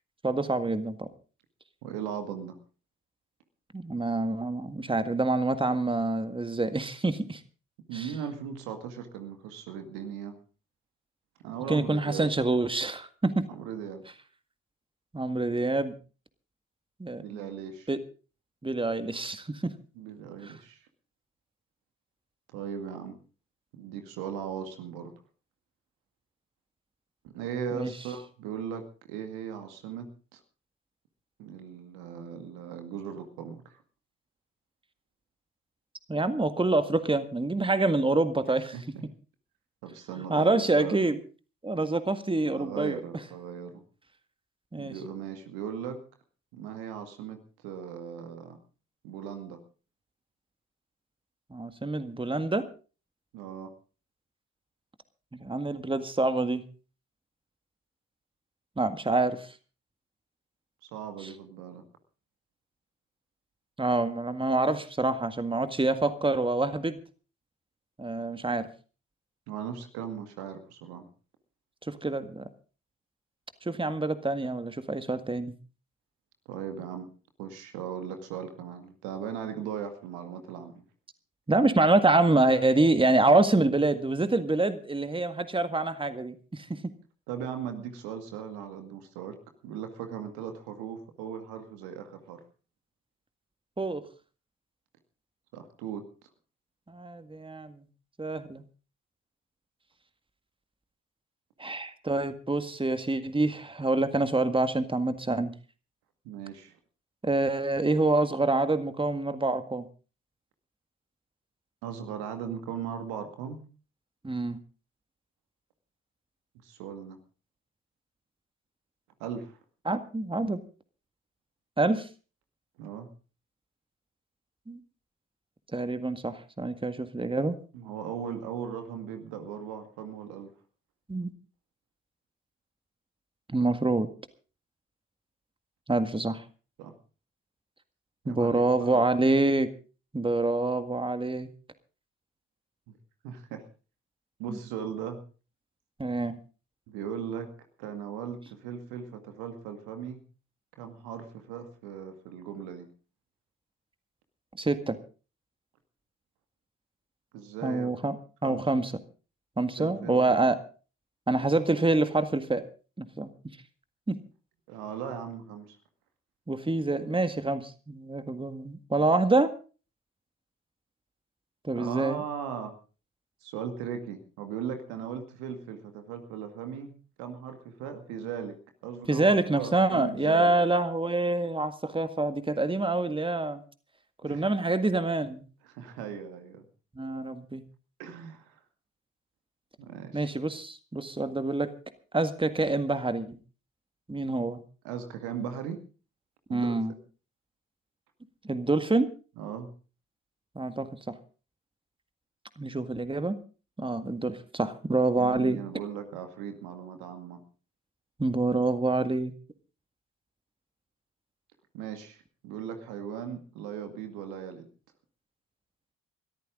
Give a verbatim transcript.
السؤال ده صعب جدا طبعا. وايه العبط ده؟ ما ما- مش عارف ده معلومات عامة ازاي. مين ألفين وتسعتاشر كان مكسر الدنيا؟ انا اقول ممكن عمرو يكون حسن دياب. شاكوش. عمرو دياب. عمرو دياب. آه، بيلي ايليش. بي- بيلي ايليش. بيلي ايليش. طيب يا عم، اديك سؤال عواصم برضه. ايه يا ماشي. اسطى، بيقول لك ايه هي عاصمة ال- ال- جزر القمر؟ يا عم هو كل افريقيا ما نجيب حاجة من اوروبا طيب. طب استنى اغير معرفش بقى. اكيد. انا ثقافتي اوروبية. اغيره اغيره. ماشي. بيقول ماشي، بيقول لك ما هي عاصمة آه، بولندا؟ عاصمة بولندا. اه. عن البلاد الصعبة دي. لا مش عارف. صعبة دي، خد بالك. اه ما ما اعرفش بصراحة عشان ما اقعدش إيه افكر واهبد. آه مش عارف. هو نفس الكلام، مش عارف بصراحة. شوف كده ال- شوف يا عم بلد تانية ولا شوف اي سؤال تاني. طيب يا عم، خش اقول لك سؤال كمان، انت باين عليك ضايع في المعلومات العامة. لا مش معلومات عامة هي دي يعني عواصم البلاد وبالذات البلاد اللي هي محدش يعرف عنها حاجة دي. طب يا عم اديك سؤال سهل على قد مستواك، بيقول لك فاكهة من ثلاث حروف، اول حرف زي اخر حرف. خوخ. صح، توت. عادي يعني. سهلة. طيب بص يا سيدي هقول لك انا سؤال بقى عشان انت عمال تسألني. ماشي. آه ايه هو اصغر عدد مكون من اربع ارقام؟ اصغر عدد مكون من اربع ارقام. امم السؤال ده الف. عدد عدد ألف. اه. تقريبا صح ثواني كده أشوف الإجابة. هو اول اول رقم بيبدأ باربع ارقام هو الالف. المفروض. ألف صح. صح. عيب عليك برافو بقى. عليك. برافو عليك. بص السؤال ده، إيه. بيقول لك تناولت فلفل فتفلفل فمي، كم حرف فاء في في الجملة دي؟ ستة. ازاي يا أو ابني؟ خم... أو خمسة. خمسة. خمسة فلفل هو فلفل. أ- أنا حسبت الفيل اللي في حرف الفاء نفسها. اه لا يا عم، خمسة. وفي زي ماشي خمسة ذاك الجملة. ولا واحدة. طب إزاي؟ اه، سؤال تريكي، هو بيقول لك تناولت فلفل فتفلفل فمي، كم حرف فاء في ذلك، قصده في كم حرف ذلك فاء نفسها في يا ذلك. لهوي. على السخافة دي كانت قديمة أوي اللي هي كنا بنعمل الحاجات دي زمان. ايوه ايوه. يا ربي. ماشي ماشي. بص بص السؤال ده بيقول لك أذكى كائن بحري مين هو؟ اذكى كائن بحري. الدولفين. امم الدولفين. اه. أعتقد صح. نشوف الإجابة. اه الدولفين صح برافو يا ابني انا عليك. بقول لك عفريت معلومات عامة. برافو عليك. ماشي، بيقول لك حيوان لا يبيض ولا يلد.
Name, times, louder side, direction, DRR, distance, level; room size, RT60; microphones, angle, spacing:
voice 1, 0.2-1.1 3.7-7.4 7.9-8.1 11.7-13.5 15.1-15.9 17.0-17.4 17.9-18.0 18.6-19.7 27.7-27.9 36.1-38.7 40.3-41.2 41.6-43.0 44.7-44.9 51.5-52.7 55.3-56.6 58.8-59.5 61.2-61.3 63.8-67.0 68.0-68.7 71.9-72.5 73.7-75.5 81.5-86.9 93.8-94.0 96.9-97.8 98.2-98.6 101.6-105.5 107.2-109.9 114.2-114.6 119.9-120.6 121.8-122.1 124.7-124.8 125.7-127.6 131.1-131.3 133.5-134.1 135.9-136.4 138.3-139.7 140.1-141.5 144.5-144.6 146.0-146.4 154.6-155.0 157.6-158.2 158.4-158.9 159.6-160.6 161.3-162.6 163.0-163.3 164.1-164.2 166.5-169.5 171.6-172.2 179.1-183.6 184.2-185.4 187.0-187.6 190.1-191.7 192.1-193.4 194.1-194.6 196.5-196.9 198.4-199.1 200.6-201.2 202.6-203.4 203.8-205.6 208.2-209.3, right 2 dB, 15° right, 10 dB, 1.8 m, -26 dB
voice 2, 1.8-2.6 7.9-10.4 11.4-12.3 13.5-14.0 17.2-17.9 20.0-20.8 22.5-23.2 23.7-25.1 27.2-30.4 31.4-33.8 38.7-39.0 39.8-41.1 42.5-43.8 44.8-46.0 46.5-48.6 49.0-49.6 53.3-53.7 60.8-61.8 69.5-71.1 76.5-77.1 77.4-80.8 87.3-89.4 89.6-92.4 95.5-96.0 106.2-106.8 111.8-113.6 116.6-117.2 119.2-119.6 122.8-123.1 127.7-130.5 136.8-136.9 138.2-139.0 142.9-143.0 143.2-143.6 144.4-145.2 146.9-147.5 147.8-150.2 150.8-152.9 157.3-157.9 158.4-158.7 159.8-160.5 164.7-165.8 171.7-172.7 173.4-176.9 177.2-178.6 178.8-180.6 184.2-184.4 185.7-186.6 188.0-188.6 189.8-190.3 194.8-195.8 196.5-196.7 199.4-199.7 205.2-207.4 211.7-214.7, right 8 dB, 75° right, 7 dB, 2.2 m, -38 dB
21.5 x 14.0 x 3.8 m, 0.36 s
hypercardioid pair, 45°, 38 cm